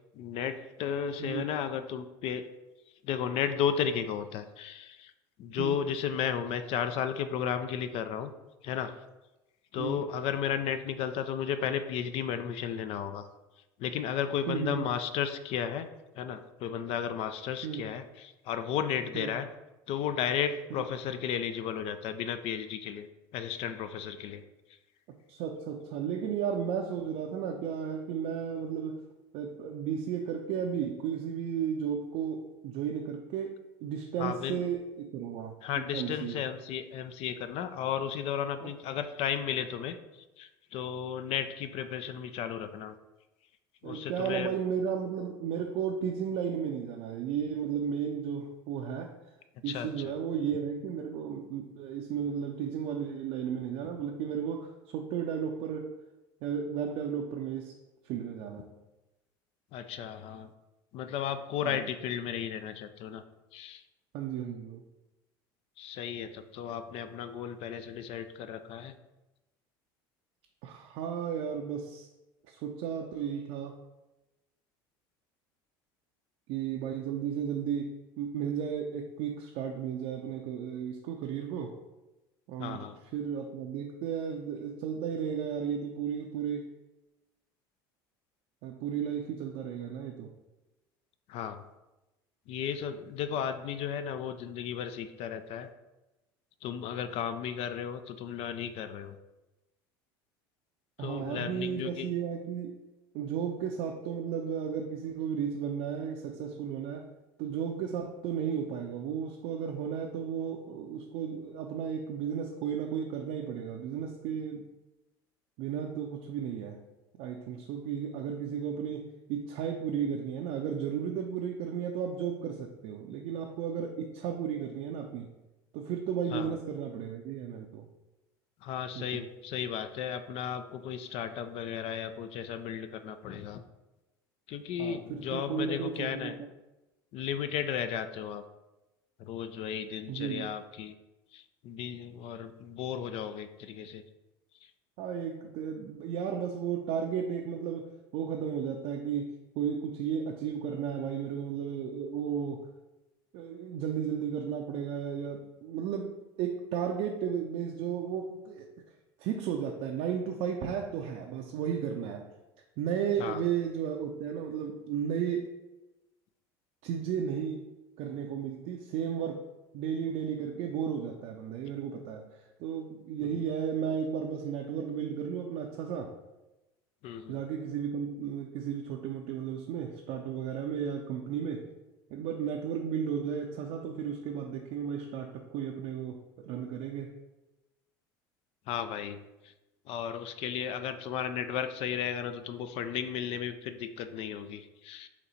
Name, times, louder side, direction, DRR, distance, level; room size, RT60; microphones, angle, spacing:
voice 1, 0.1-2.5 3.0-5.1 5.4-8.3 8.6-8.9 9.7-13.3 13.8-15.9 16.2-19.5 19.9-23.1 23.3-24.4 34.2-34.6 35.6-42.9 43.8-44.5 49.7-50.1 59.7-60.5 60.9-63.2 63.5-63.8 65.8-69.0 82.6-83.0 91.3-91.7 92.5-95.7 96.6-99.2 101.0-102.1 126.3-126.5 128.6-133.6 134.5-136.3 137.1-138.4 139.2-140.9 141.3-144.0 163.2-163.4 173.2-173.5 177.0-177.4 188.7-189.2 189.4-189.5 189.9-195.1, left 8 dB, 55° left, 10 dB, 0.4 m, -34 dB
voice 2, 14.5-14.9 17.6-17.8 19.1-19.3 20.8-20.9 25.3-29.0 29.3-35.5 35.9-36.4 38.6-38.7 43.8-49.1 49.6-55.9 56.4-57.8 58.0-58.7 61.6-61.9 64.1-64.8 70.6-72.1 72.5-73.8 76.5-81.8 82.5-82.9 83.1-86.7 88.6-90.3 101.0-102.7 103.1-107.1 107.4-114.7 115.6-116.8 117.2-125.3 125.7-127.9 129.0-129.3 134.8-136.4 140.1-140.5 145.0-152.7 153.3-158.7 159.2-162.2 162.8-165.5 166.8-167.6 168.0-169.4 169.7-176.1 177.3-181.7 182.1-187.1, right 8 dB, 60° right, 2 dB, 0.4 m, -34 dB
4.0 x 2.9 x 4.2 m, 1.0 s
hypercardioid pair, 80°, 12 cm